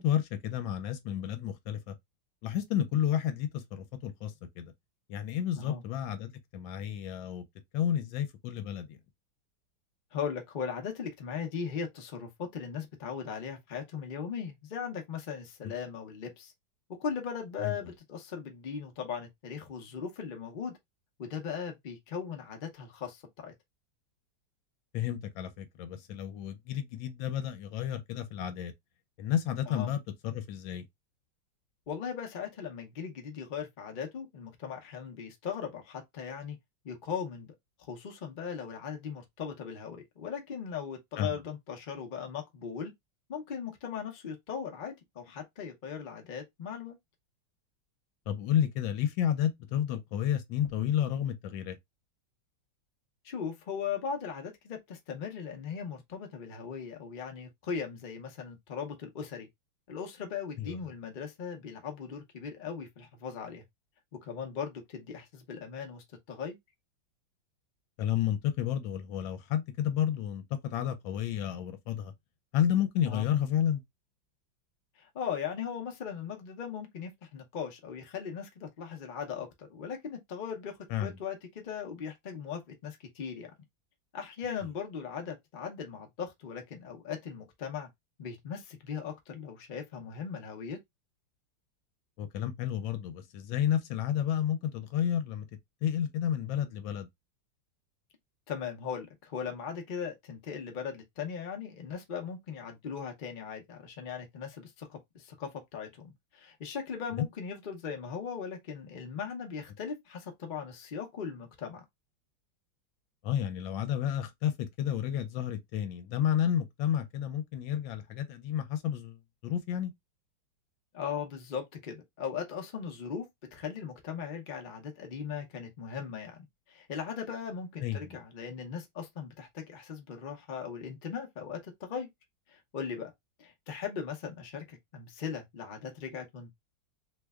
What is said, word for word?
حضرت ورشة كده مع ناس من بلاد مختلفة، لاحظت إن كل واحد ليه تصرفاته الخاصة كده، يعني إيه بالضبط أها، بقى عادات اجتماعية وبتتكون إزاي في كل بلد يعني؟ هاقول لك هو العادات الاجتماعية دي هي التصرفات اللي الناس بتعوّد عليها في حياتهم اليومية، زي عندك مثلًا إمم، السلام أو اللبس، وكل بلد بقى أيوه، بتتأثّر بالدين وطبعًا التاريخ والظروف اللي موجودة، وده بقى بيكوّن عاداتها الخاصة بتاعتها. فهمتك على فكرة، بس لو الجيل الجديد ده بدأ يغيّر كده في العادات، الناس عادةً أها. بقى بتتصرف إزاي؟ والله بقى ساعتها لمّا الجيل الجديد يغيّر في عاداته، المجتمع أحيانًا بيستغرب أو حتى يعني يقاوم بقى، خصوصًا بقى لو العادة دي مرتبطة بالهوية، ولكن لو التغيُّر فاهمك، ده انتشر وبقى مقبول، ممكن المجتمع نفسه يتطور عادي أو حتى يغيّر العادات مع الوقت. طب قُل لي كده ليه في عادات بتفضل قوية سنين طويلة رغم التغييرات؟ شوف، هو بعض العادات كده بتستمر لأن هي مرتبطة بالهوية أو يعني قِيَم زي مثلًا الترابط الأسري. الأسرة بقى أيوه، والدين أيوه، والمدرسة بيلعبوا دور كبير أوي في الحفاظ عليها، وكمان برضه بتدّي إحساس بالأمان وسط التغيُّر. كلام منطقي برضه، هو لو حد كده برضه انتقد عادة قوية أو رفضها، هل ده ممكن أها. يغيّرها فعلًا؟ آه، يعني هو مثلًا النقد ده ممكن يفتح نقاش أو يخلّي الناس كده تلاحظ العادة أكتر، ولكن التغيُّر بياخد شوية فعلًا، وقت كده وبيحتاج موافقة ناس كتير يعني. أحيانًا أكيد. برضه العادة بتتعدل مع الضغط، ولكن أوقات المجتمع بيتمسك بيها أكتر لو شايفها مهمة لهويته. هو كلام حلو برضه، بس إزاي نفس العادة بقى ممكن تتغيّر لمّا تتنقل كده من بلد لبلد؟ تمام، هاقول لك، هو لمّا عادة كده تنتقل لبلد للتانية يعني، الناس بقى ممكن يعدّلوها تاني عادي علشان يعني تناسب الثقف الثقافة بتاعتهم. الشكل بقى بجد؟ ممكن يفضل زي ما هو، ولكن المعنى بيختلف حسب طبعًا السياق والمجتمع. آه، يعني لو عادة بقى اختفت كده ورجعت ظهرت تاني، ده معناه إن المجتمع كده ممكن يرجع لحاجات قديمة حسب الظروف يعني؟ آه بالضبط كده، أوقات أصلًا الظروف بتخلّي المجتمع يرجع لعادات قديمة كانت مهمة يعني. العادة بقى ممكن أيوه. ترجع لإن الناس أصلًا بتحتاج إحساس بالراحة أو الانتماء في أوقات التغيُّر. قُل لي بقى، تحب مثلًا أشاركك أمثلة لعادات رجعت وأن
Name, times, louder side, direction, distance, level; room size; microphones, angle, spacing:
voice 1, 0.0-1.9 2.4-4.7 5.1-7.4 7.7-9.0 17.6-17.7 24.9-28.7 29.2-30.8 41.2-41.3 48.3-51.8 60.6-60.8 68.0-72.1 72.5-73.8 80.9-81.1 92.2-95.4 95.8-97.1 107.2-107.3 113.2-119.2 119.4-119.9 127.8-128.1, left 10 dB, 80° left, 1.4 m, -31 dB
voice 2, 10.1-16.5 16.9-20.7 21.2-23.5 29.7-29.9 31.9-36.6 36.8-37.5 37.9-42.9 43.3-47.0 53.2-59.5 59.9-63.6 64.1-66.6 73.1-73.3 75.0-83.5 84.1-87.9 88.2-90.8 98.5-111.8 120.9-123.3 123.5-126.4 126.7-132.1 132.5-133.1 133.4-136.5, left 7 dB, 55° left, 0.5 m, -38 dB
3.3 x 2.1 x 3.4 m
omnidirectional pair, 2.1 m